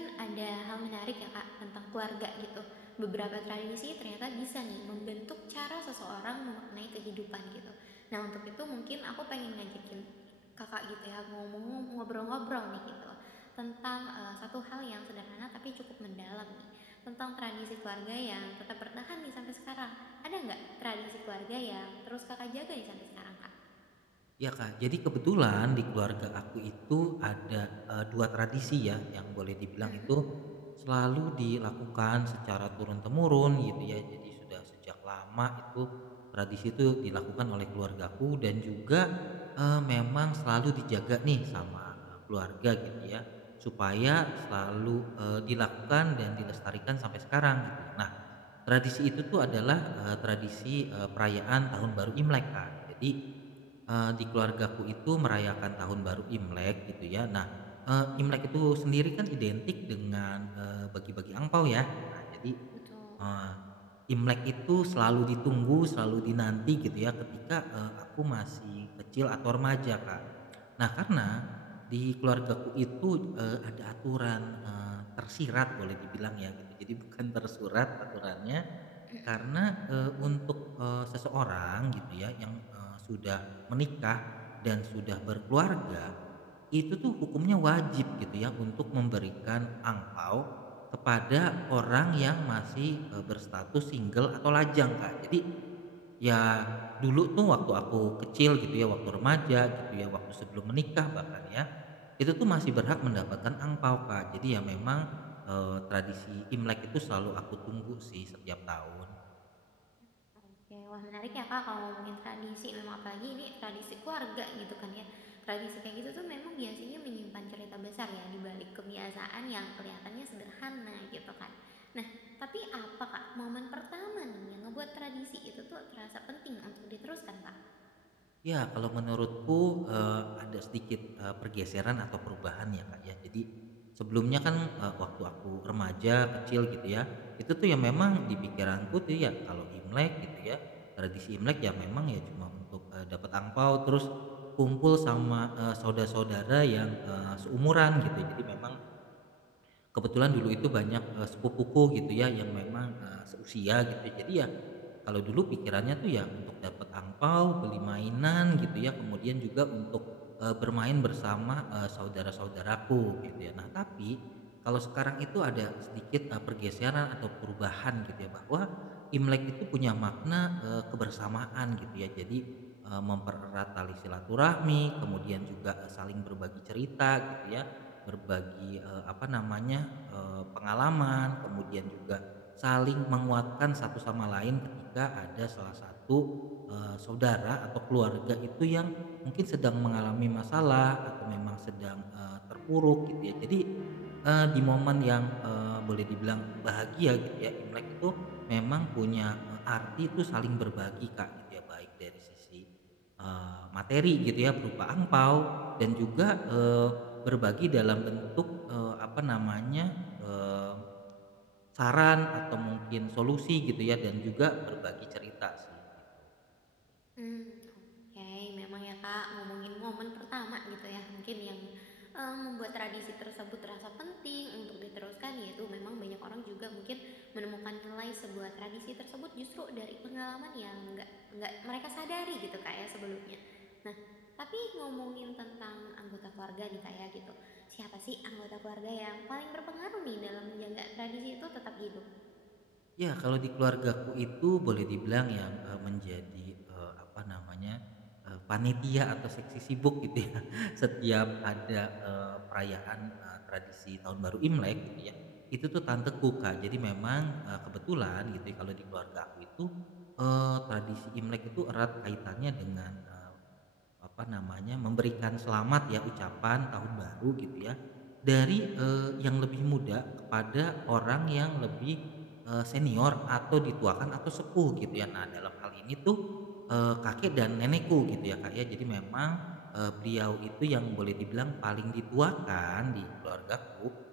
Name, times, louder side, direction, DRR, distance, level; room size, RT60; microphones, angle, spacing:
voice 1, 0.0-10.1 10.6-23.5 29.8-30.1 58.1-58.5 62.9-63.2 79.1-79.5 110.4-122.1 122.4-127.5 217.2-217.9 218.1-234.0 234.4-242.1, left 1 dB, 10° left, 4 dB, 0.5 m, -44 dB
voice 2, 24.4-30.2 30.8-34.0 34.5-35.9 36.3-39.1 39.6-43.2 43.8-48.1 48.7-52.7 53.0-53.1 53.9-56.7 57.0-57.5 57.9-62.6 63.2-63.6 64.1-67.1 67.5-68.9 69.1-70.2 70.8-71.5 71.9-76.5 76.8-77.9 78.1-78.6 79.3-80.4 80.8-83.4 83.7-84.2 84.6-86.1 86.7-90.5 91.1-95.4 96.2-96.7 97.0-101.7 102.2-105.1 105.5-107.4 107.7-109.2 128.4-133.4 134.0-137.1 137.5-140.1 140.4-140.6 141.0-142.6 142.9-144.1 144.6-148.8 149.9-154.5 155.1-159.9 160.4-164.2 164.7-165.7 166.1-168.7 169.1-169.4 169.7-172.4 172.8-177.6 178.0-182.2 182.6-184.6 184.9-186.3 186.7-188.9 189.2-193.7 194.2-198.1 198.5-202.1 202.5-202.6 203.2-205.5 205.8-206.9 207.2-210.9 211.8-215.8 243.0-247.8 248.2-255.1 255.7-259.7 260.2-263.4 264.2-267.8 268.2-270.1 270.3-272.0 272.5-276.2 276.7-279.4 279.7-283.9, right 6 dB, 75° right, 13 dB, 0.3 m, -31 dB
sound 1, 192.5-200.5, left 1 dB, 5° right, 1.2 m, -48 dB
9.5 x 6.6 x 5.6 m, 2.9 s
head